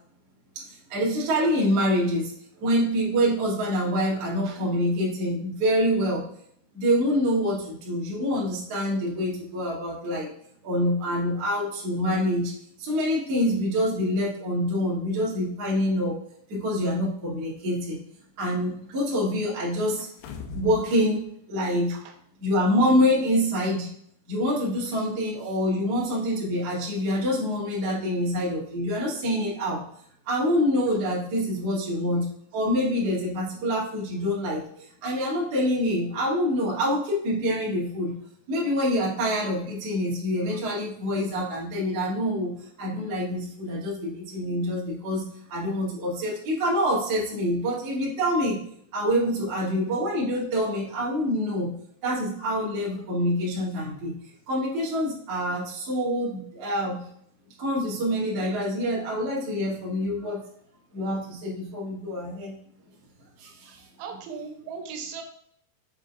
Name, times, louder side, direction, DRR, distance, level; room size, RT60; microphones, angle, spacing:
voice 1, 0.5-2.3 2.6-6.2 6.7-10.3 10.6-12.5 12.8-16.2 16.5-18.0 18.4-20.1 20.5-21.2 21.5-22.0 22.4-23.9 24.3-29.8 30.3-38.1 38.5-48.6 48.9-51.7 52.0-54.2 54.5-57.0 57.6-60.4 60.9-62.5 63.4-63.8, equal, 40° right, -6 dB, 2.5 m, -26 dB
Fall on carpet, 20.0-20.9 21.2-21.3, left 2 dB, 85° left, 3.5 m, -38 dB
voice 2, 64.0-65.2, right 5 dB, 85° right, 4 dB, 3.6 m, -38 dB
7.9 x 6.9 x 2.4 m, 0.66 s
omnidirectional pair, 6.0 m